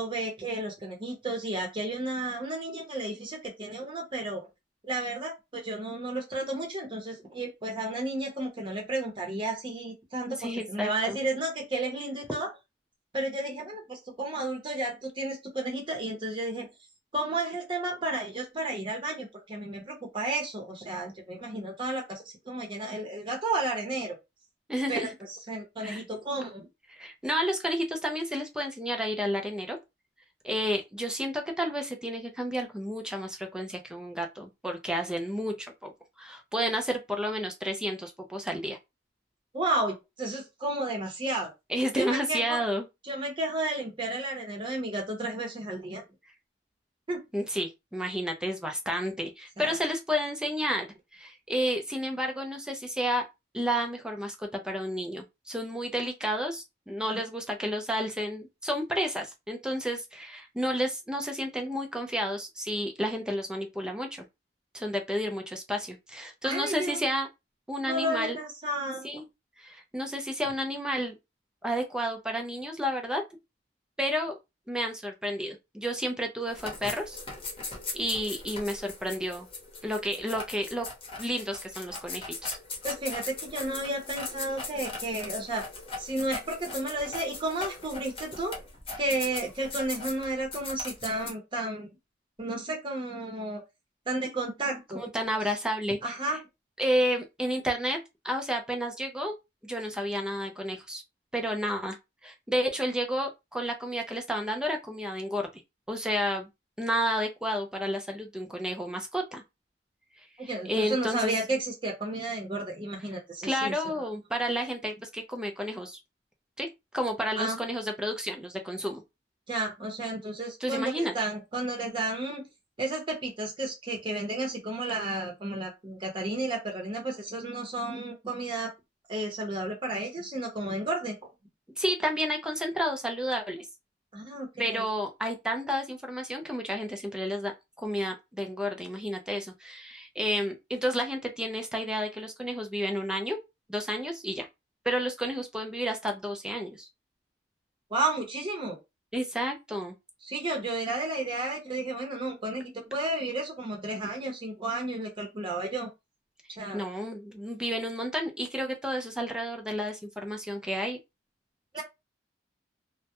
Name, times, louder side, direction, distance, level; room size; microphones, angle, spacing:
voice 1, 0.0-4.5 4.8-12.5 13.1-16.7 17.1-24.2 24.9-26.7 39.5-41.5 41.9-42.6 43.1-46.0 47.1-47.2 49.6-49.8 57.1-57.2 66.4-67.0 67.8-69.2 82.8-85.6 86.0-88.6 89.0-91.9 92.4-93.6 94.1-95.0 96.0-96.4 110.4-114.1 117.3-117.6 119.5-122.4 122.8-128.7 129.1-131.2 134.1-134.9 147.9-148.8 150.2-155.9 156.5-156.8 161.7-161.8, right 2 dB, 30° right, 0.7 m, -32 dB
voice 2, 10.4-11.2 24.7-25.1 25.8-26.0 26.9-29.8 30.4-35.9 36.2-38.8 41.7-42.8 47.3-53.2 53.5-64.2 64.7-67.3 67.7-68.4 69.0-69.2 69.6-71.1 71.6-73.2 74.0-74.4 74.7-77.2 77.9-79.5 79.8-80.9 81.2-82.6 94.9-96.1 96.8-98.0 98.2-99.3 99.6-101.0 101.3-102.0 102.2-105.5 105.9-106.5 106.8-109.4 110.4-111.3 113.4-116.0 116.6-116.7 116.9-119.0 120.6-121.1 131.8-133.7 134.6-137.5 137.8-143.4 143.7-144.5 144.9-146.9 149.1-149.9 156.7-161.0 161.8-161.9, equal, 5° right, 0.4 m, -31 dB
sound 1, 76.5-91.3, left 3 dB, 30° left, 0.8 m, -39 dB
2.2 x 2.1 x 2.8 m
head